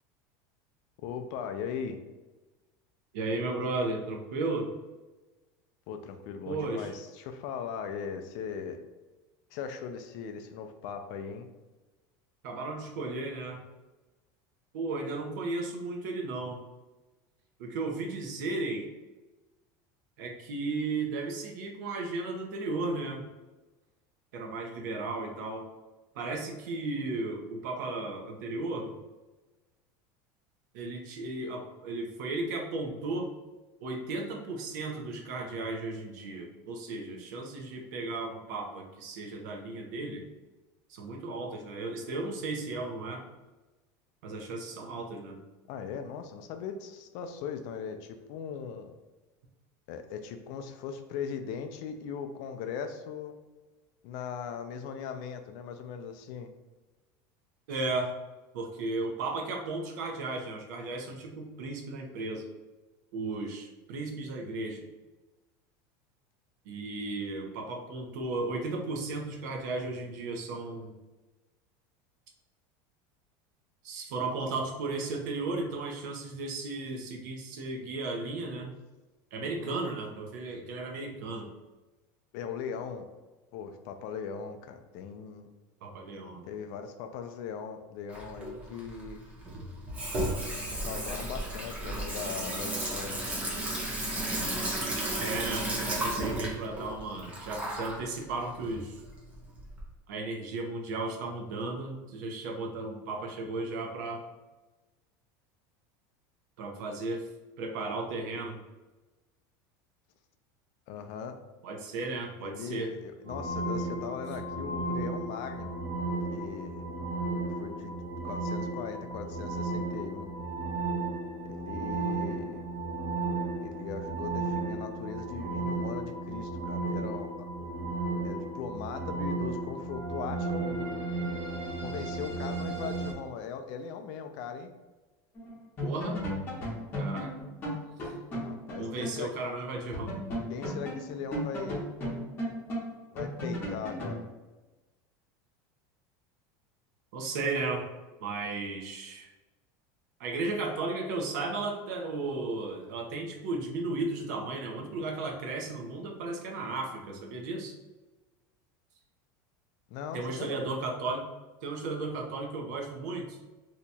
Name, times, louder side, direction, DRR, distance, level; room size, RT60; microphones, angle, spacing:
voice 1, 1.0-2.0 5.9-8.8 9.5-11.5 45.7-48.9 49.9-53.3 54.0-56.5 79.4-79.8 82.3-83.1 83.5-85.5 86.5-89.2 90.8-93.3 110.9-111.4 112.4-115.8 116.3-117.0 117.6-117.9 118.2-120.3 121.5-122.6 123.6-127.5 128.2-131.1 131.8-134.7 138.4-139.3 140.5-141.9 143.1-144.3 159.9-160.6, left 6 dB, 45° left, 7 dB, 0.3 m, -39 dB
voice 2, 3.1-4.7 6.5-6.9 12.4-13.6 14.7-16.6 17.6-18.9 20.2-23.3 24.3-25.6 26.1-28.9 30.7-33.3 33.8-40.3 40.9-43.2 44.2-45.4 57.7-58.2 58.5-62.5 63.1-64.8 66.6-70.9 73.8-78.7 79.3-81.5 85.8-86.5 95.2-99.0 100.1-104.2 106.6-107.3 107.6-108.6 111.6-112.9 135.8-136.2 137.0-137.3 138.8-140.1 147.1-147.9 148.2-149.3 150.2-157.7 160.1-161.2 161.6-163.4, right 3 dB, 70° right, 2 dB, 0.7 m, -35 dB
Water tap faucet / Sink (filling or washing), 88.1-99.8, right 1 dB, 15° right, 0.6 m, -34 dB
sound 1, 113.2-133.1, right 3 dB, 45° right, 1.0 m, -34 dB
sound 2, 135.3-135.5 135.8-139.2 139.5-139.6 139.9-144.2, equal, 20° left, 0.9 m, -35 dB
2.8 x 2.2 x 4.0 m, 1.2 s
supercardioid pair, 175°, 10 cm